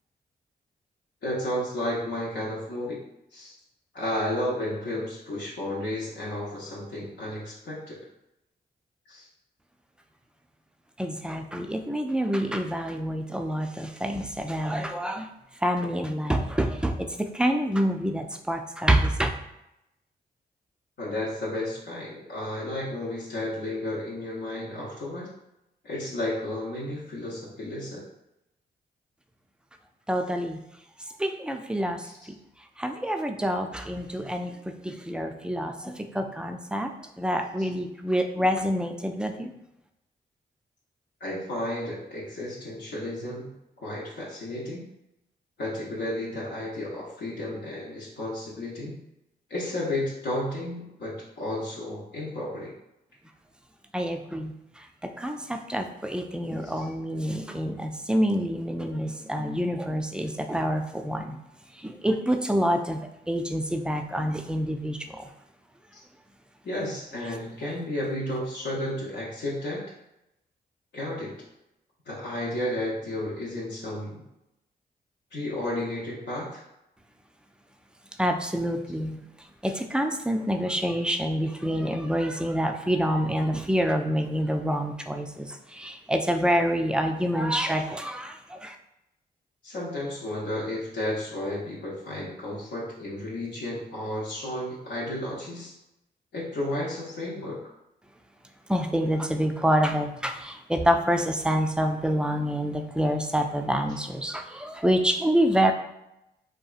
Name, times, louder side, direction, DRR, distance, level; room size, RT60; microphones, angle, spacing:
voice 1, 1.2-3.0 3.3-3.5 3.9-8.0 9.1-9.3 21.0-25.3 25.8-28.0 32.0-32.2 37.6-37.7 41.2-43.5 43.8-44.8 45.6-49.0 49.5-52.7 56.6-56.8 65.9-66.0 66.6-69.8 70.9-71.3 72.1-74.2 75.3-76.6 89.6-95.7 96.3-97.6, left 1 dB, 70° left, -6 dB, 0.7 m, -32 dB
voice 2, 11.0-15.3 15.6-19.3 30.1-30.6 31.2-32.1 32.8-36.9 37.2-39.5 53.9-61.4 61.8-63.0 63.3-65.3 78.2-79.2 79.6-88.8 98.7-105.7, equal, 5° right, 5 dB, 0.3 m, -27 dB
2.7 x 2.3 x 2.4 m, 0.87 s
cardioid pair, 50°, 18 cm